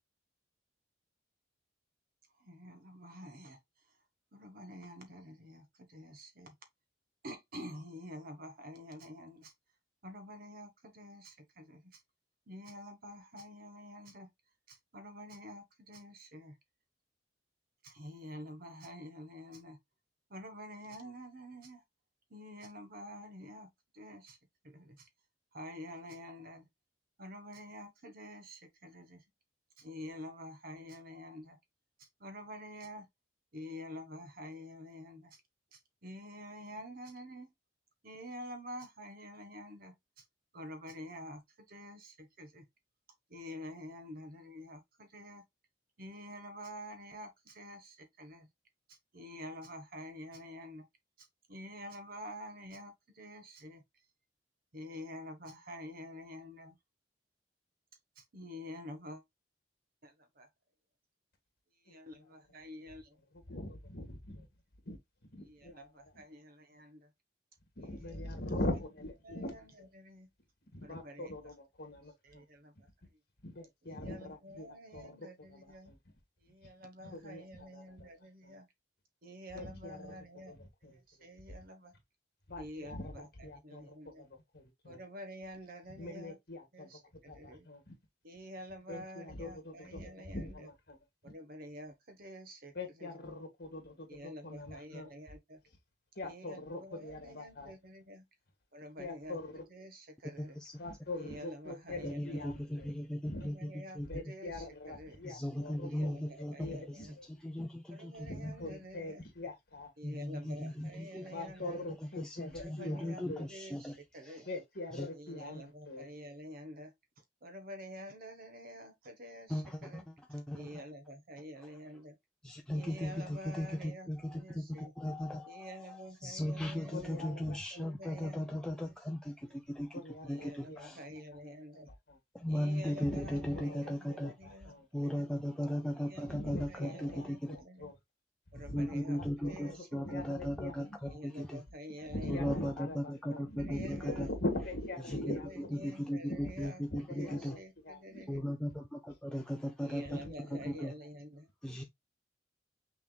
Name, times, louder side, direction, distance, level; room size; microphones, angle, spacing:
voice 1, 2.4-4.0 4.3-6.6 7.2-9.5 10.0-12.0 12.5-14.3 14.7-16.6 17.8-19.8 20.3-21.8 22.3-24.4 24.6-25.1 25.5-26.7 27.2-29.3 29.8-31.6 32.0-33.1 33.5-35.4 35.7-37.5 38.0-40.2 40.5-42.7 43.3-45.4 46.0-48.5 48.9-50.9 51.2-54.1 54.7-56.8 58.2-59.2 60.0-60.5 61.7-63.2 65.4-67.1 67.8-68.6 69.2-70.3 70.8-71.5 71.8-73.2 73.8-75.9 76.4-78.7 79.2-80.6 80.8-81.9 82.6-84.3 84.8-86.4 86.7-87.7 88.2-90.7 91.2-93.2 94.1-95.6 96.2-98.3 98.7-99.4 99.7-100.6 101.2-102.5 103.4-105.2 105.8-107.2 107.9-109.2 110.0-112.0 112.6-114.5 115.1-120.1 120.5-122.2 122.7-124.9 125.4-127.2 127.7-128.5 128.7-129.0 130.2-131.9 132.5-134.7 135.0-135.3 135.9-137.9 138.5-140.2 141.0-142.6 143.3-144.4 145.1-148.4 149.8-151.5, equal, 55° right, 1.2 m, -49 dB
voice 2, 63.5-64.5 64.9-65.0 65.3-65.8 67.8-69.6 70.7-72.4 73.4-74.7 74.9-75.6 75.9-76.0 77.1-77.4 77.7-78.1 78.4-78.5 79.5-80.0 80.5-80.6 82.5-85.0 86.0-86.9 87.3-87.9 88.9-91.0 91.2-91.3 92.8-95.1 96.2-97.7 99.0-99.6 100.8-102.9 103.2-103.5 104.0-106.1 106.6-107.3 107.6-107.7 108.2-109.9 111.2-113.4 114.5-116.1 126.9-127.9 129.9-131.0 133.1-133.9 134.2-134.8 136.3-137.9 138.6-141.2 142.1-145.5 146.4-146.6 146.9-148.4 150.1-150.8, left 2 dB, 60° left, 1.9 m, -42 dB
voice 3, 100.4-100.7 102.0-104.1 105.2-107.0 107.3-108.6 110.0-114.0 114.2-114.4 114.9-115.1 119.5-120.0 120.3-120.7 122.4-131.0 132.3-134.3 134.9-137.6 138.5-141.6 142.3-144.3 145.1-147.6 148.3-150.2 150.5-150.9 151.6-151.8, equal, 5° left, 0.6 m, -37 dB
6.1 x 3.5 x 2.3 m
head